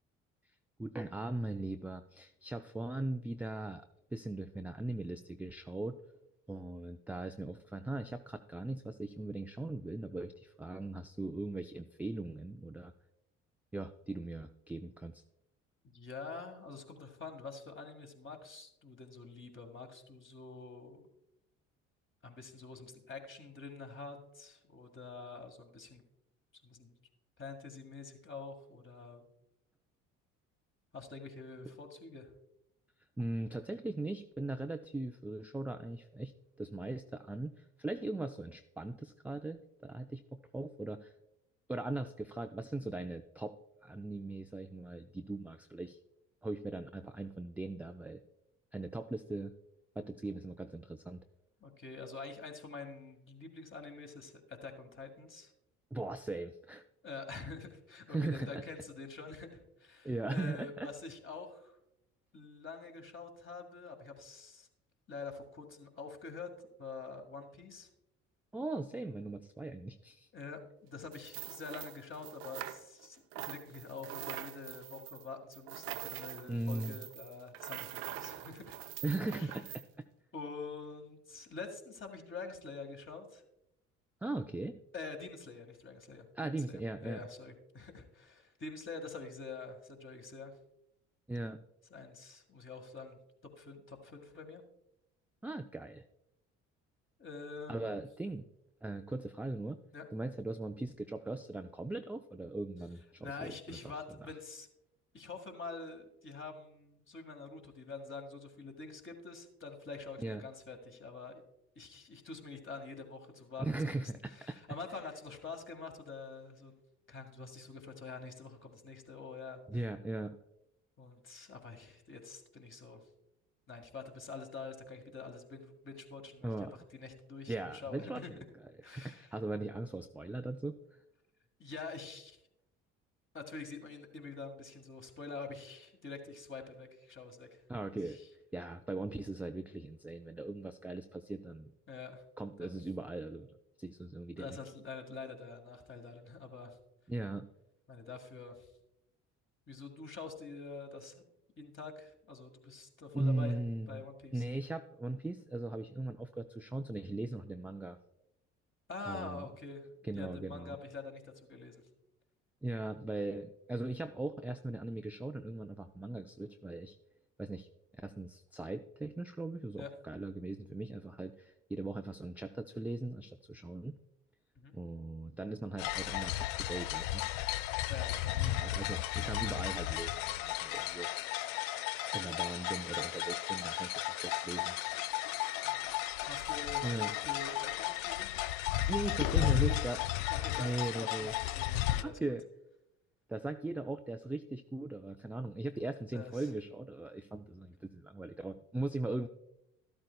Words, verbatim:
Guten Abend, mein Lieber. Ich habe vorhin wieder ein bisschen durch meine Anime-Liste geschaut und da ist mir aufgefallen, ha, ich habe gerade gar nichts, was ich unbedingt schauen will. Da wollte ich dich fragen, hast du irgendwelche Empfehlungen oder ja, die du mir geben kannst? Ja, also es kommt darauf an, was für Animes magst du denn so lieber? Magst du so ein bisschen sowas, ein bisschen Action drin hat oder so ein bisschen so ein bisschen Fantasy-mäßig auch oder hast du irgendwelche Vorzüge? Hm, tatsächlich nicht, bin da relativ, äh, schau da eigentlich echt das meiste an. Vielleicht irgendwas so Entspanntes gerade, da hätte ich Bock drauf. Oder, oder anders gefragt, was sind so deine Top-Anime, sag ich mal, die du magst? Vielleicht hole ich mir dann einfach einen von denen da, weil eine Top-Liste weiterzugeben ist immer ganz interessant. Okay, also eigentlich eins von meinen Lieblingsanimes ist Attack on Titans. Boah, same. Äh, okay, dann, dann kennst du den schon. Ja. Äh, was ich auch lange geschaut habe, aber ich habe es leider vor kurzem aufgehört, war One Piece. Oh, same, meine Nummer zwei eigentlich. Äh, das habe ich sehr lange geschaut, aber es, es regt mich auf, immer jede Woche warten zu müssen für eine neue Mm. Folge. Da zahle ich mich aus. Und letztens habe ich Dragon Slayer geschaut. Ah, okay. Äh, Demon Slayer, nicht Dragon Slayer. Ah, Demon Dienst, Slayer. ja, Ja, ja, ja. sorry. Demon Slayer, das habe ich sehr, sehr enjoy ich sehr. Ja. Das ist eins, muss ich auch sagen, Top fünf, Top fünf bei mir. Ah, geil. Aber Ähm, Ding, äh, kurze Frage nur. ja. Du meinst ja, du hast One Piece gedroppt. Hörst du dann komplett auf oder irgendwann schaust Na, du ich, ich einfach warte, danach? wenn's, ich hoffe mal, die haben, so wie bei Naruto, die werden sagen, so, so viele Dings gibt es, dann vielleicht schaue ich mir Ja. ganz fertig, aber ich, ich tue es mir nicht an, jede Woche zu warten. So, bis- am Anfang hat es noch Spaß gemacht oder so, keine Ahnung, du hast dich so gefreut, so, ja, nächste Woche kommt das nächste, oh ja. Ja, ja. Und, aber ich, jetzt bin ich so, nein, ich warte, bis alles da ist, dann kann ich wieder alles bin- binge-watchen, mache ich einfach Oh. die Nächte durch und Ja, schaue. Binge-Watching, geil. Hast du aber nicht Angst vor Spoiler dazu? Ja, ich, natürlich sieht man immer wieder ein bisschen so Spoiler, aber ich direkt, ich swipe weg, ich schaue es weg. Ah, okay. Ich, Ja, bei One Piece ist es halt wirklich insane. Wenn da irgendwas Geiles passiert, dann ja, kommt es ist überall. Also siehst du es irgendwie das direkt. hat leider, leider der Nachteil darin, aber Ja. meine dafür, wieso du schaust dir das jeden Tag, also du bist da voll dabei bei Mm, One Piece. nee, ich habe One Piece, also habe ich irgendwann aufgehört zu schauen, sondern ich lese noch den Manga. Ah, Ähm, okay. Ja, genau, den Manga habe genau. ich leider nicht dazu gelesen. Ja, weil, also ich habe auch erst mal den Anime geschaut und irgendwann einfach Manga geswitcht, weil ich, weiß nicht, erstens zeittechnisch, glaube ich, ist auch Ja. geiler gewesen für mich, einfach halt jede Woche einfach so einen Chapter zu lesen, anstatt zu schauen. Mhm. Und dann ist man halt auch immer up to date, weißt du? Ja, das stimmt. Also ich kann überall halt lesen. Wenn ich irgendwo in der Bahn bin oder unterwegs bin, dann kann ich das auch kurz lesen. Hast du Ja. irgendwelche Chapter geschrieben? Nee, tatsächlich noch nicht, ja. Okay, ich habe Nee, ich nee, hab schon nee. was geschrieben, ich weiß Okay. gut. Da sagt jeder auch, der ist richtig gut, aber keine Ahnung. Ich habe die ersten zehn Folgen Das, geschaut, aber ich fand das eigentlich ein bisschen langweilig. Da muss ich mal irgendwann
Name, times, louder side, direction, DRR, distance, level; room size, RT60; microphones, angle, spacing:
voice 1, 0.8-3.9 4.1-6.0 6.5-12.9 13.7-15.2 33.2-36.3 36.6-41.1 41.7-43.6 43.8-46.0 46.4-48.2 48.7-49.5 50.0-51.2 55.9-56.8 58.1-58.6 60.0-60.9 68.5-70.3 76.5-77.0 79.0-80.0 84.2-84.8 86.4-87.2 91.3-91.6 95.4-96.0 97.7-98.5 98.8-99.8 100.1-103.6 110.2-110.4 113.6-114.6 119.7-120.4 126.4-126.8 127.5-128.3 128.8-130.8 137.7-138.2 138.5-141.7 142.4-143.5 143.8-144.5 147.1-147.5 153.1-154.0 154.3-158.0 159.0-159.5 160.0-160.8 162.6-167.0 167.4-167.7 167.9-174.0 174.7-177.2 178.4-181.3 182.1-184.8 186.8-187.1 188.9-190.0 190.6-191.3 192.0-192.4 193.3-199.3, right 2 dB, 5° right, 7 dB, 0.4 m, -39 dB
voice 2, 15.9-21.1 22.2-26.0 26.6-27.0 27.4-29.3 30.9-32.3 51.6-55.5 57.0-61.8 62.3-64.7 65.1-66.5 66.8-67.9 70.3-78.8 79.3-79.5 80.3-83.4 84.9-86.3 86.7-90.5 91.9-93.2 93.6-94.6 97.2-98.0 99.9-100.1 103.2-104.7 105.1-111.4 111.8-116.7 117.1-119.8 121.0-123.0 123.7-126.5 126.9-128.3 128.8-129.3 131.6-132.4 133.3-137.6 137.9-138.3 141.9-142.2 142.6-142.8 144.4-146.8 147.9-148.7 149.7-151.2 151.6-153.6 153.9-154.5 158.9-159.9 160.1-161.8 169.8-169.9 174.6-174.7 177.9-178.4 185.6-185.9 186.3-188.3 189.3-189.8 190.3-192.4 196.1-196.5, left 4 dB, 30° left, 4 dB, 1.9 m, -46 dB
sound 1, 71.1-73.1 73.3-79.8, right 14 dB, 65° right, 0.7 m, -44 dB
sound 2, 175.8-192.0, left 14 dB, 60° left, 0.5 m, -34 dB
12.5 x 12.5 x 2.3 m, 0.84 s
hypercardioid pair, 55°, 38 cm